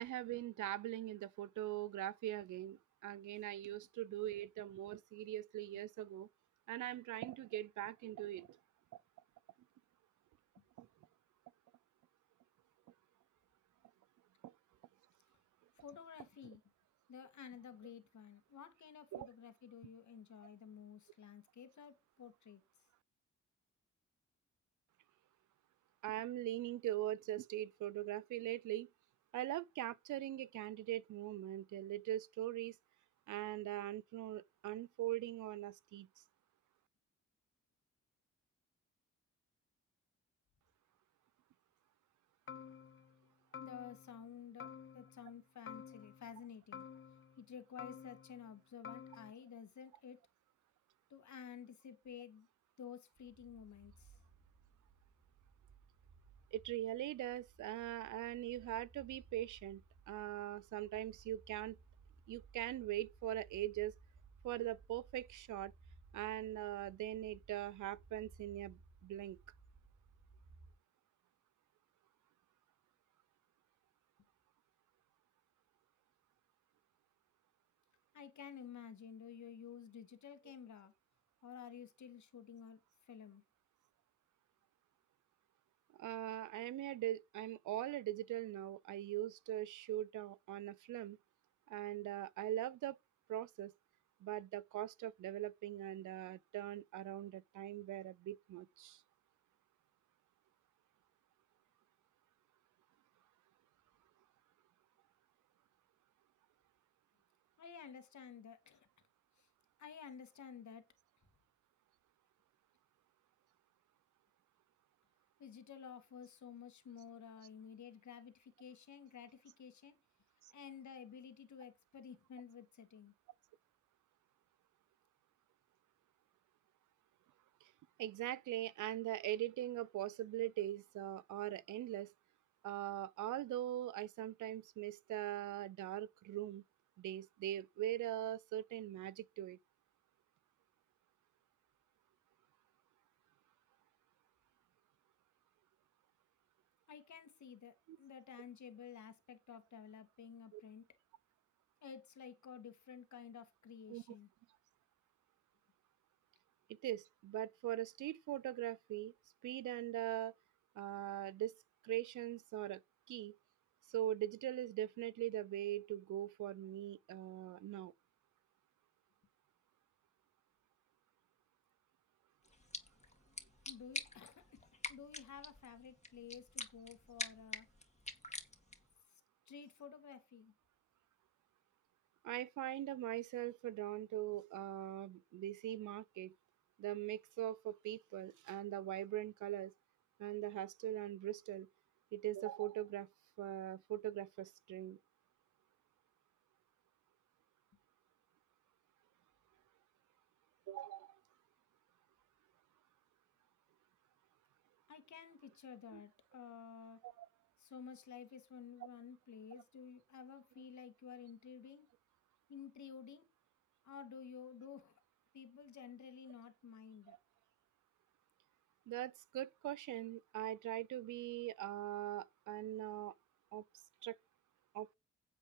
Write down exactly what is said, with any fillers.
I have been dabbling in the photography again. Again, I used to do it uh, more seriously years ago, and I'm trying to get back into it. Photography, the another great one. What kind of photography do you enjoy the most? Landscapes or portraits? I'm leaning towards a street photography lately. I love capturing a candidate moment, a little stories, and uh, unfo- unfolding on a streets. The sound that sound fancy, fascinating. It requires such an observant eye, doesn't it, to anticipate those fleeting moments. It really does, uh, and you have to be patient. Uh, sometimes you can't, you can wait for ages for the perfect shot, and uh, then it uh, happens in a blink. I can imagine. Do you use digital camera or are you still shooting on film? Uh, I'm a di- I'm all a digital now. I used to shoot uh, on a film, and uh, I love the process, but the cost of developing and uh, turn around the time were a bit much. I understand that. I understand that digital offers so much more uh, immediate gratification, gratification, and the ability to experiment with setting. Exactly, and the editing uh, possibilities uh, are endless. Uh, although I sometimes miss the dark room days, they were a certain magic to it. I can see the, the tangible aspect of developing a print. It's like a different kind of creation. It is, but for a street photography, speed and uh, uh, discretions are a key. So digital is definitely the way to go for me uh, now. Do you, do you have a favorite place to go for uh, street photography? I find myself drawn to uh, busy market, the mix of uh, people and the vibrant colors and the hustle and Bristol. It is a photograph uh, photographer's dream. I can picture that. Uh, so much life is one one place. Do you ever feel like you are intruding, intruding, or do you do people generally not mind? That's good question. I try to be uh, an uh, obstruct,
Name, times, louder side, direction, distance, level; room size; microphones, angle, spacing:
voice 1, 0.0-6.3 6.7-8.6 10.8-10.9 14.4-14.5 16.4-16.5 19.1-19.3 26.0-28.9 29.3-32.8 33.3-36.1 56.5-59.8 60.1-61.8 62.3-64.0 64.4-65.7 66.1-69.4 85.9-91.2 91.7-93.0 93.3-93.7 94.2-99.0 127.6-127.7 128.0-132.1 132.6-136.6 137.0-139.6 147.9-148.0 150.5-150.6 153.9-154.0 156.7-159.1 159.4-160.3 160.8-161.5 161.8-162.8 163.1-163.4 163.9-167.9 182.2-186.3 186.8-189.7 190.2-191.7 192.1-193.1 193.4-195.0 200.7-201.2 205.9-206.0 207.0-207.3 209.5-209.6 217.1-217.2 218.9-223.1 223.5-223.6 224.0-224.2 224.7-224.9, right 13 dB, 75° right, 0.5 m, -41 dB
voice 2, 15.7-16.6 17.1-22.6 43.6-44.7 44.9-46.9 47.4-50.2 51.1-52.5 52.8-54.2 78.1-80.9 81.4-83.4 107.6-108.9 109.4-109.5 109.8-110.8 115.4-120.0 120.5-123.1 146.9-150.8 151.8-154.3 173.7-177.7 179.1-179.2 179.5-180.5 204.9-207.0 207.6-211.9 212.5-213.2 213.8-214.9 215.3-217.2, left 7 dB, 70° left, 2.3 m, -53 dB
sound 1, 42.5-43.2 43.5-44.3 44.6-45.3 45.7-46.4 46.7-47.5 47.8-48.5 48.8-49.3, left 7 dB, 40° left, 0.8 m, -52 dB
room tone house plane tram car neighborhood, 53.2-70.7, right 4 dB, 55° right, 2.4 m, -63 dB
sound 2, 172.4-178.9, left 3 dB, 20° left, 2.4 m, -48 dB
10.5 x 7.7 x 4.6 m
supercardioid pair, 50°, 30 cm